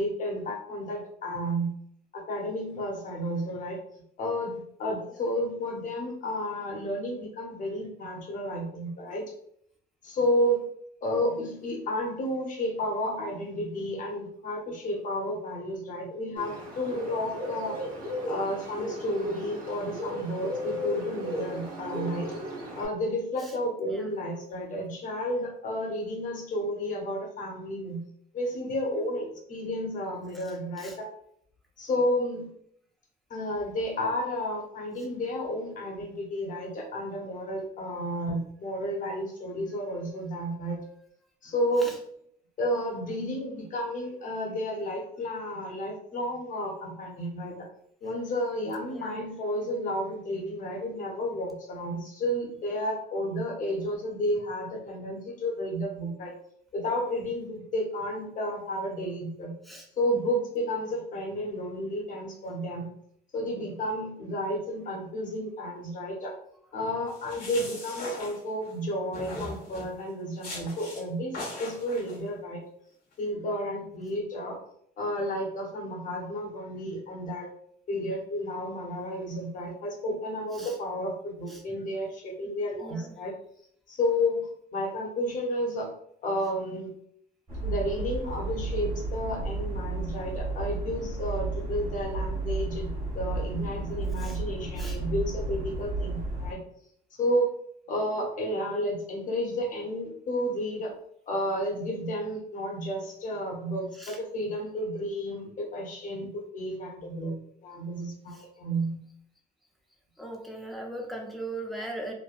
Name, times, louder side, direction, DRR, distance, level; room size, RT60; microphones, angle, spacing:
voice 1, 0.0-1.7 2.1-3.8 4.2-9.3 10.0-10.6 11.0-17.8 18.2-22.3 22.7-28.0 28.3-31.1 31.8-32.5 33.3-40.8 41.4-41.9 42.6-47.7 48.0-56.3 56.7-59.5 60.0-62.9 63.3-66.3 66.7-72.6 73.2-74.6 75.0-77.5 77.9-83.3 83.9-85.9 86.2-86.9 87.6-96.6 97.2-97.5 97.9-100.9 101.3-109.0, equal, 50° left, 0 dB, 0.9 m, -31 dB
Bird, 16.4-22.9, equal, 60° right, 1.0 m, -35 dB
voice 2, 23.9-24.2 30.3-31.0 41.8-42.0 48.9-49.2 59.6-59.9 80.5-80.8 81.5-81.6 82.8-83.2 94.2-94.4 94.8-95.0 103.9-104.2 108.3-108.4 110.2-112.1, right 1 dB, ahead, 0 dB, 0.6 m, -40 dB
sound 1, 67.1-68.8 69.1-69.9 70.4-71.0 71.3-72.2, left 1 dB, 75° left, 1.1 m, -40 dB
sound 2, 87.5-96.5, right 2 dB, 35° right, 1.4 m, -32 dB
3.1 x 2.2 x 2.4 m, 0.69 s
cardioid pair, 110°, 17 cm